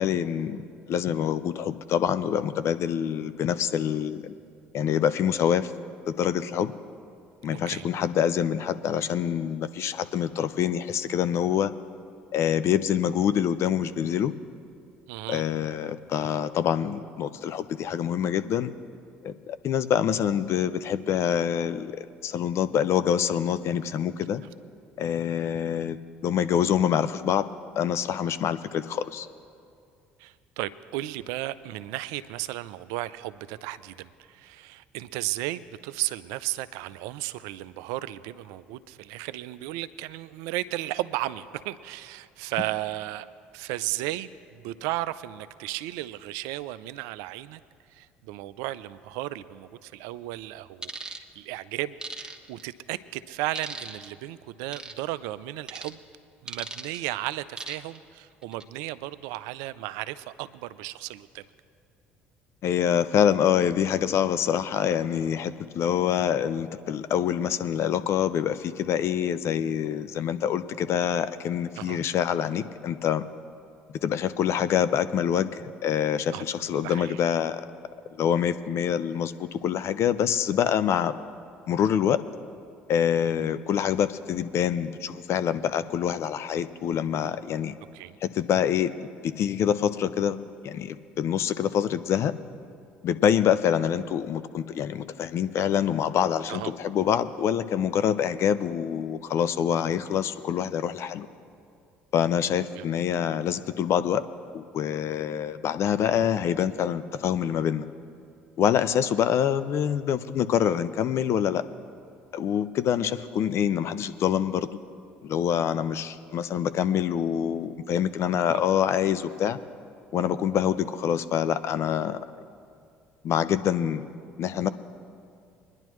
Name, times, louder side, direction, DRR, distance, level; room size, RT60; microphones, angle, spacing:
voice 1, 0.0-4.3 4.7-5.7 6.1-6.7 7.4-11.7 12.3-14.3 15.3-18.7 19.2-24.4 25.0-27.5 27.8-29.3 62.6-73.2 73.9-77.7 78.2-81.1 81.7-82.2 82.9-87.7 88.2-90.4 90.6-92.3 93.0-101.3 102.1-104.2 104.5-107.9 108.6-111.6 112.3-114.7 115.2-119.6 120.1-122.2 123.2-124.1 124.4-124.7, left 9 dB, 55° left, 13 dB, 0.6 m, -26 dB
voice 2, 7.5-7.9 15.1-15.4 30.2-43.3 43.5-47.6 47.9-56.0 56.4-61.5 71.8-72.0 76.3-76.4 76.7-77.2 87.9-88.2 96.5-96.7 102.7-102.9 118.5-118.6, right 16 dB, 70° right, 14 dB, 0.4 m, -34 dB
sound 1, 50.8-51.2 52.0-52.7 53.6-54.1 54.7-55.0 55.7-55.9 56.5-57.0 57.6-58.0 58.4-58.6, right 2 dB, 15° right, 1.2 m, -37 dB
22.5 x 10.5 x 3.1 m, 2.4 s
hypercardioid pair, 60°, 6 cm